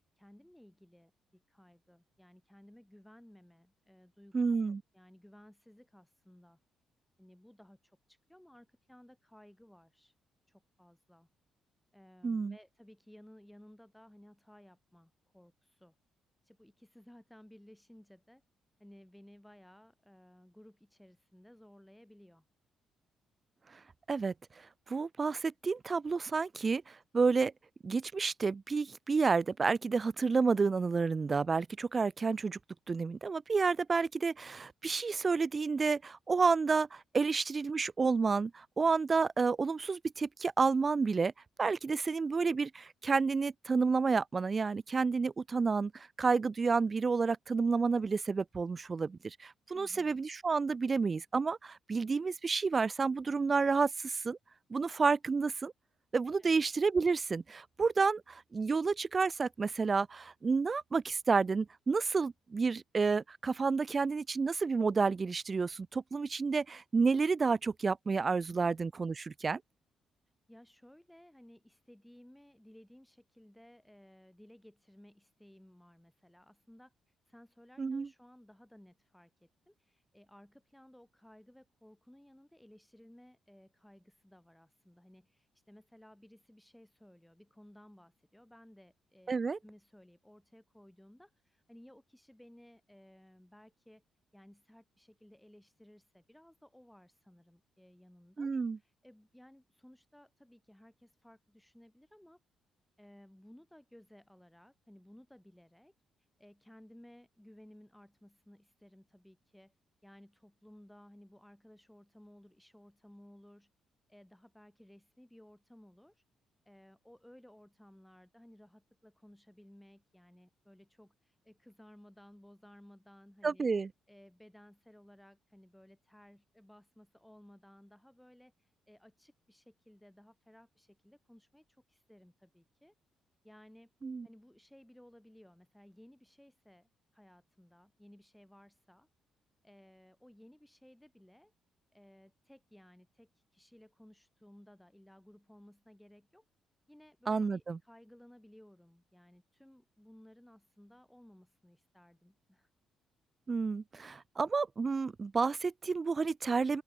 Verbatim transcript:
Kendimle ilgili bir kaygı, yani, kendime güvenmeme, eee, duygusu, Hımm. yani, güvensizlik aslında. Hani, bu daha çok çıkıyor ama arka planda kaygı var çok fazla. Emm, Hımm. ve tabii ki yanı yanında da, hani, hata yapma korkusu. İşte, bu ikisi zaten birleşince de, hani, beni bayağı, eee, grup içerisinde zorlayabiliyor. Evet, bu bahsettiğin tablo sanki, böyle, geçmişte bir bir yerde belki de hatırlamadığın anılarında, belki çok erken çocukluk döneminde ama bir yerde belki de bir şey söylediğinde o anda eleştirilmiş olman, o anda, eee, olumsuz bir tepki alman bile belki de senin böyle bir kendini tanımlama yapmana, yani, kendini utanan, kaygı duyan biri olarak tanımlamana bile sebep olmuş olabilir. Hı Bunun hı. sebebini şu anda bilemeyiz ama bildiğimiz bir şey var. Sen bu durumdan rahatsızsın, bunun farkındasın ve bunu Evet. değiştirebilirsin. Buradan yola çıkarsak mesela ne yapmak isterdin? Nasıl bir, eee, kafanda kendin için nasıl bir model geliştiriyorsun? Toplum içinde neleri daha çok yapmayı arzulardın konuşurken? Ya, şöyle, hani, istediğimi dilediğim şekilde, eee, dile getirme isteğim var mesela. Aslında sen Hı söylerken hı. şu an daha da net fark ettim. Eee, arka planda o kaygı ve korkunun yanında eleştirilme, eee, kaygısı da var aslında. Hani, işte, mesela birisi bir şey söylüyor, bir konudan bahsediyor. Ben de, eee, Evet. fikrimi söyleyip ortaya koyduğumda, hani, ya o kişi beni, eee, belki, yani, sert bir şekilde eleştirirse, biraz da o var sanırım, eee, yanında. Hımm. Eee, yani, sonuçta tabii ki herkes farklı düşünebilir ama, eee, bunu da göze alarak, hani, bunu da bilerek, eee, kendime güvenimin artmasını isterim tabii ki. Yani, toplumda, hani, bu arkadaş ortamı olur, iş ortamı olur, eee, daha belki resmî bir ortam olur. Eee, o öyle ortamlarda, hani, rahatlıkla konuşabilmek, yani, böyle, çok, eee, kızarmadan, bozarmadan, hani, Tabii. eee, bedensel olarak, hani, böyle, ter, eee, basması olmadan daha, böyle, eee, açık bir şekilde, daha ferah bir şekilde konuşmayı çok isterim tabii ki. Yani, Hımm. hani, bu şey bile olabiliyor, mesela yeni bir şeyse hayatımda, yeni bir şey varsa, eee, o yeni bir şeyde bile, eee, tek, yani, tek kişiyle konuştuğumda da illa grup olmasına gerek yok, yine böyle bir Anladım. kaygılanabiliyorum. Yani, tüm bunların aslında olmamasını isterdim. Hımm. Ama, ımm, bahsettiğin bu, hani, terleme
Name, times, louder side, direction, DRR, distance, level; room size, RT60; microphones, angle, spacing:
voice 1, 0.1-6.6 7.2-10.2 10.5-11.3 11.9-15.9 16.4-18.4 18.8-22.4 37.2-37.3 49.7-50.2 56.4-56.6 68.5-68.6 70.5-89.3 89.6-94.0 94.3-102.4 103.0-105.9 106.2-109.7 110.0-113.7 114.1-116.2 116.6-123.7 124.1-132.9 133.4-133.9 134.2-139.1 139.6-141.5 141.9-146.4 146.9-152.7, left 1 dB, 5° left, 4.9 m, -59 dB
voice 2, 4.3-4.8 12.2-12.5 24.1-24.3 24.9-27.5 27.8-32.6 32.9-41.3 41.6-54.4 54.7-55.7 56.1-69.6 77.8-78.1 89.3-89.6 98.4-98.8 123.4-123.9 134.0-134.3 147.3-147.8 153.5-156.8, right 4 dB, 35° right, 0.5 m, -30 dB
open air
cardioid pair, 90°, 0 cm